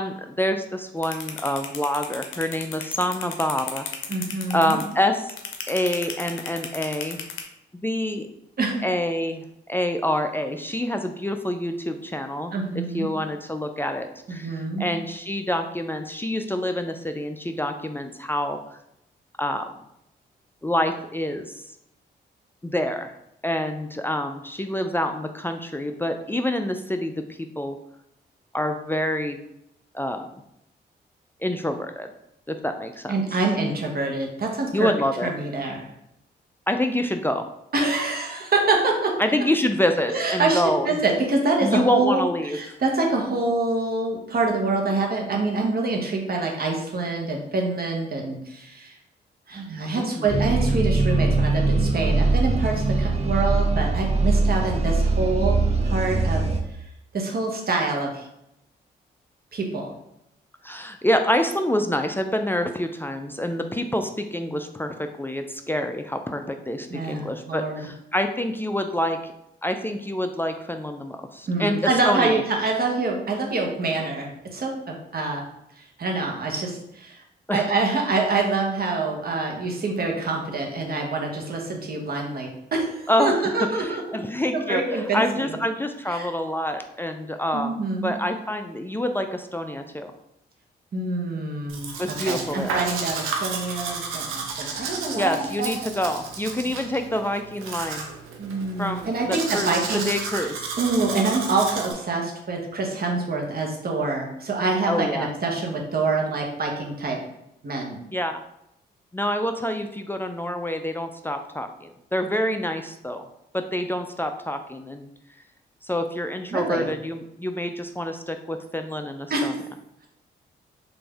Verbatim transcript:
There's this one uh, vlogger. Her name is Sanna Vaara. Mm-hmm. um, S A N N A V A A R A. She has a beautiful YouTube channel, mm-hmm. if you wanted to look at it. Mm-hmm. And she documents, she used to live in the city, and she documents how um, life is there. And um, she lives out in the country, but even in the city, the people are very um, introverted, if that makes sense. And I'm introverted. That sounds you perfect for me there. I think you should go. I think you should visit and I go. should visit because that is you a won't want to leave. That's like a whole part of the world I haven't. I mean, I'm really intrigued by like Iceland and Finland and I don't know. I had Swe I had Swedish roommates when I lived in Spain. I've been in parts of the world, but I missed out on this whole part of this whole style of people. Yeah, Iceland was nice. I've been there a few times, and the people speak English perfectly. It's scary how perfect they speak yeah, English, but Lord. I think you would like. I think you would like Finland the most. Mm-hmm. And I love how you. I love you. I love your manner. It's so. Uh, I don't know. It's just. I, I I love how uh, you seem very confident, and I want to just listen to you blindly. Oh, thank you. I've just I've just traveled a lot, and um, mm-hmm. but I find that you would like Estonia too. Hmm. It's okay. Beautiful. I'm writing down Estonia. Yes, you need to go. You can even take the Viking line mm. from and I the, think cruise, the, Viking, the day cruise. Ooh, and I'm also obsessed with Chris Hemsworth as Thor. So I have oh, like yeah. an obsession with Thor and like Viking type men. Yeah. No, I will tell you, if you go to Norway, they don't stop talking. They're very nice though, but they don't stop talking. And so if you're introverted, really? you you may just want to stick with Finland and Estonia.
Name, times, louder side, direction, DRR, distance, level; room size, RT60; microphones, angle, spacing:
voice 1, 0.0-3.9 4.5-5.3 5.7-7.2 7.8-8.3 8.8-18.8 19.4-19.7 20.6-21.5 22.6-23.1 23.4-27.8 28.5-29.4 29.9-30.3 31.4-32.1 32.5-33.1 34.7-35.3 36.7-37.4 39.2-41.0 41.6-42.7 50.0-50.3 60.6-69.3 69.6-72.4 77.5-77.7 83.1-83.5 83.8-84.8 85.1-90.1 92.0-92.8 95.2-98.1 98.8-100.7 104.9-105.3 108.1-108.4 109.1-113.2 113.5-115.1 115.8-119.5, left 1 dB, 10° left, 6 dB, 0.3 m, -27 dB
sound 1, 1.0-7.4, left 8 dB, 75° left, 0.5 m, -33 dB
voice 2, 4.1-4.8 8.6-8.8 12.5-13.1 14.3-14.9 33.1-34.9 35.2-35.9 37.7-39.2 40.1-42.2 42.5-48.9 49.5-56.4 57.1-58.3 59.5-59.9 66.9-67.8 71.5-75.4 76.0-77.2 77.5-84.2 84.5-85.6 86.1-86.3 87.5-88.1 90.9-91.9 92.2-95.7 96.6-96.7 98.4-100.1 100.3-100.5 100.8-107.2 107.6-108.0 116.5-116.9 119.3-119.6, right 3 dB, 50° right, 1 dB, 1.0 m, -26 dB
sound 2, 50.3-56.6, right 3 dB, 30° right, 0.6 m, -22 dB
Domestic sounds home sounds, 91.7-101.9, right 5 dB, 90° right, 0.5 m, -32 dB
3.3 x 2.6 x 3.4 m, 0.80 s
supercardioid pair, 50°, 20 cm